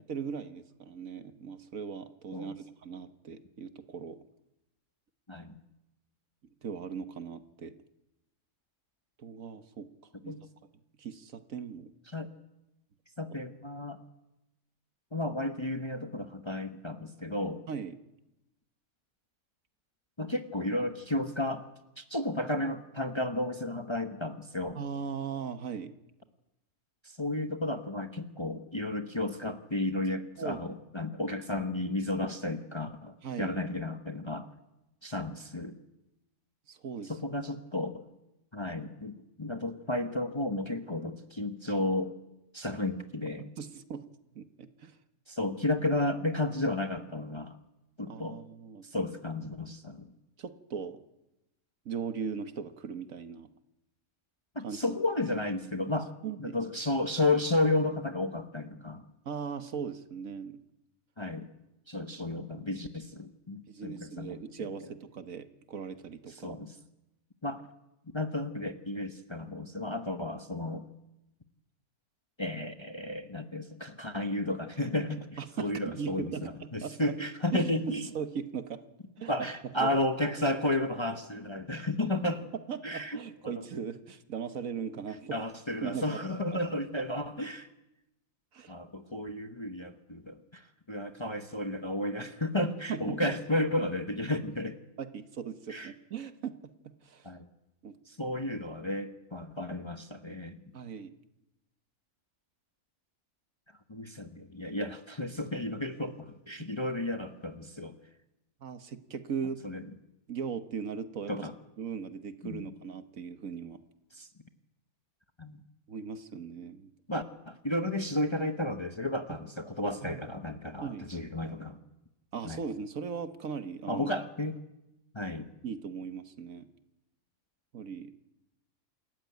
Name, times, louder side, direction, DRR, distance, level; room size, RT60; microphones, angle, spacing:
voice 1, 0.1-4.2 6.6-7.7 9.2-9.9 10.2-10.3 11.0-11.9 13.3-13.4 17.7-18.0 24.7-25.9 30.4-30.6 33.2-33.6 36.7-37.1 43.6-44.0 44.3-44.9 48.1-48.8 50.4-51.0 51.8-53.5 54.6-54.8 56.2-56.6 59.2-60.6 63.7-66.6 75.4-76.9 77.5-78.8 79.2-79.3 79.8-79.9 82.7-85.4 85.8-86.1 86.5-86.6 88.5-88.7 92.9-93.2 95.0-96.6 97.0-97.3 97.8-98.0 100.7-101.1 108.6-109.7 110.3-111.5 111.8-113.8 115.9-116.9 120.0-120.2 120.8-121.1 122.3-124.1 125.6-126.7 127.7-128.3, right 6 dB, 65° right, 10 dB, 1.5 m, -38 dB
voice 2, 13.2-14.0 15.1-17.6 20.2-21.7 22.0-24.8 27.0-34.5 35.0-35.7 37.1-38.1 38.5-42.1 42.5-43.5 45.3-47.6 48.0-48.4 48.9-50.1 54.5-56.1 56.4-59.0 61.2-61.5 61.9-64.4 66.4-66.7 67.4-67.6 68.1-70.8 72.4-78.1 79.3-82.5 82.8-83.2 83.4-83.6 85.3-87.7 88.7-94.8 95.7-95.9 97.2-97.5 98.1-100.6 103.9-107.9 109.6-109.8 111.3-111.5 112.4-112.7 114.1-114.3 115.4-115.6 117.1-121.8 122.4-122.6 123.9-124.6 125.1-125.5, left 1 dB, 20° left, 8 dB, 0.9 m, -33 dB
27.0 x 14.0 x 9.4 m, 0.92 s
omnidirectional pair, 1.6 m